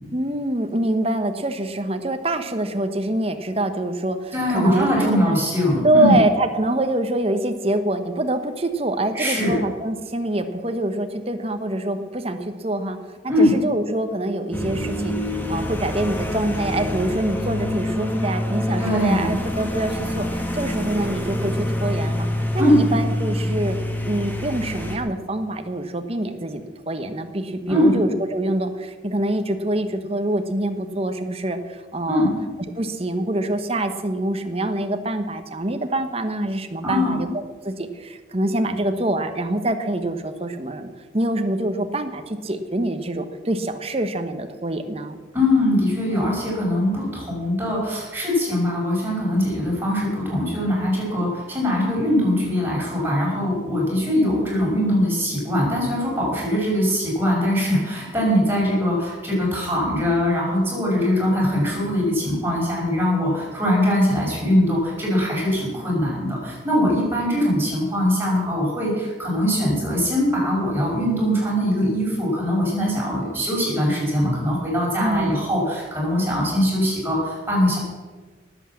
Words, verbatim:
嗯，明白了，确实是哈。就是大事的时候，其实你也知道，就是说对，可能它对，它重要性，嗯。可能会就是说有一些结果，你不得不去做。哎，这个时候好是。像心里也不会就是说去对抗，或者说不想去做哈。那只是就嗯。是说可能有一些事情，啊，会改变你的状态。哎，比如说你做着挺舒服的呀，挺享受的呀，哎，不得不要去做，这个时候呢，你就会去拖延了。那你一般嗯。就是，嗯，用什么样的方法，就是说避免自己的拖延呢？必须比如就是说嗯。这个运动，你可能一直拖一直拖，如果今天不做是不是，呃，嗯。就不行？或者说下一次你用什么样的一个办法，奖励的办法呢？还是什么办法，就告哦。诉自己，可能先把这个做完，然后再可以就是说做什么你有什么就是说办法去解决你的这种对小事上面的拖延呢？嗯，的确有，而且可能不同的事情吧，我想可能解决的方式不同。就拿这个先拿这个运动举例来说吧，然后我的确有这种运动的习惯，但虽然说保持着这个习惯，但是但你在这个这个躺着，然后坐着这个状态很舒服的一个情况下，你让我突然站起来去运动，这个还是挺困难的。那我一般这种情况下的话，我会可能选择先把我要运动穿的一个衣服可能我现在想要休息一段时间嘛，可能回到家来以嗯。后，可能我想要先休息个半个小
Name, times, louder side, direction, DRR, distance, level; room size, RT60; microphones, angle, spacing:
voice 1, 0.1-5.4 5.8-13.0 13.2-22.3 22.5-23.8 24.0-32.3 32.8-40.9 41.1-45.2 73.0-73.4 75.0-75.4, right 1 dB, 35° right, 8 dB, 1.2 m, -25 dB
voice 2, 4.3-6.2 9.1-9.6 13.3-13.5 18.8-19.3 22.6-22.8 27.7-28.0 32.1-32.3 36.8-37.2 45.3-77.8, left 1 dB, 15° right, -4 dB, 6.0 m, -21 dB
sound 1, 14.5-25.0, left 1 dB, 10° left, 1.6 m, -26 dB
19.0 x 8.3 x 7.2 m, 1.4 s
head